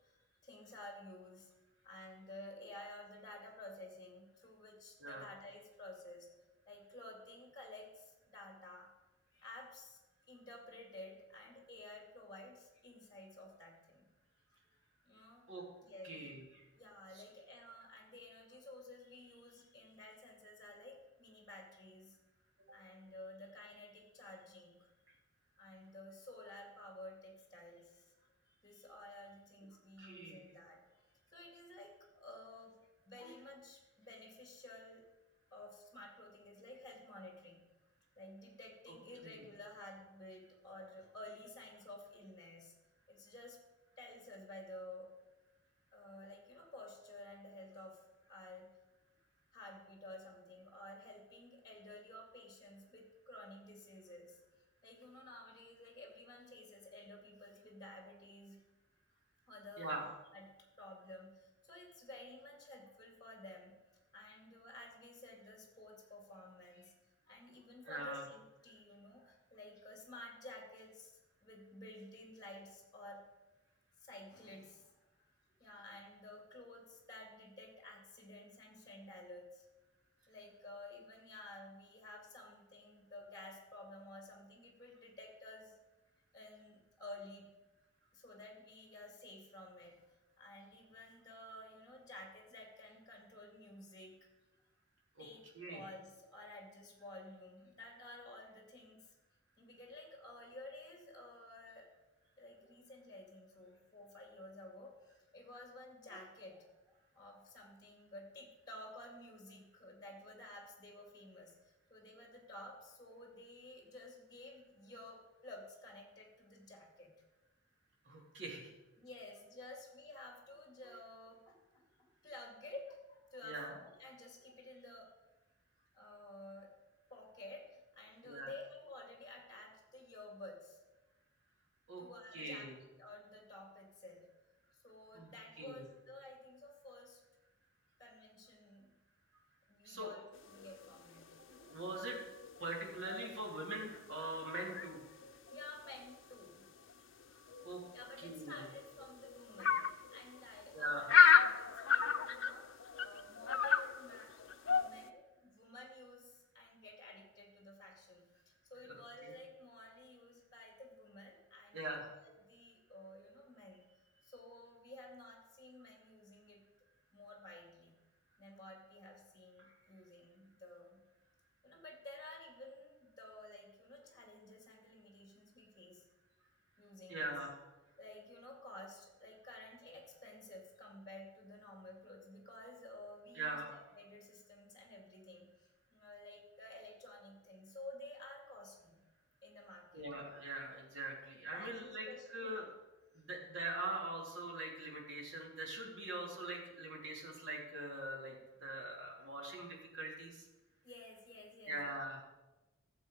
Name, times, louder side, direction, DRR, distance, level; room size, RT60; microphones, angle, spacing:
voice 1, 0.0-1.5 1.8-6.3 6.7-8.9 9.3-10.0 10.3-14.1 15.0-15.4 15.8-16.3 16.8-22.2 22.7-24.9 25.6-28.0 28.5-31.0 31.3-32.8 33.0-35.0 35.5-37.6 38.2-42.7 43.1-43.6 44.0-45.1 45.9-48.7 49.5-54.4 54.8-58.6 59.5-63.7 64.1-66.9 67.3-73.3 74.0-75.0 75.6-79.7 80.3-85.8 86.3-87.5 88.1-94.2 95.2-99.1 99.6-101.9 102.4-117.1 119.0-125.1 125.9-126.8 127.1-130.8 132.0-132.7 133.0-134.3 134.8-137.2 138.0-139.0 139.7-141.3 145.5-146.6 147.9-154.4 154.6-166.7 167.1-168.0 168.4-171.0 171.6-176.0 176.8-177.4 178.0-189.0 189.4-190.1 191.5-192.7 200.8-201.8, left 2 dB, 20° left, 1 dB, 2.4 m, -53 dB
voice 2, 16.0-16.6 30.0-30.4 39.2-39.4 59.8-60.0 67.8-68.2 95.2-95.3 95.5-95.8 118.0-118.7 123.4-123.7 128.2-128.5 131.9-132.0 132.3-132.7 135.1-135.3 135.6-135.8 139.8-140.1 141.5-142.2 142.6-145.0 147.6-147.8 148.2-148.6 150.7-151.1 158.8-159.3 161.7-162.1 169.6-169.7 177.1-177.5 183.3-183.8 189.9-192.7 193.1-198.3 198.6-200.4 201.7-202.2, right 2 dB, 70° right, -1 dB, 3.1 m, -43 dB
sound 1, 140.3-143.4 143.6-146.1 146.7-146.9 147.2-147.3 147.5-155.1, left 7 dB, 75° left, 0.6 m, -33 dB
14.5 x 7.2 x 5.2 m, 1.1 s
head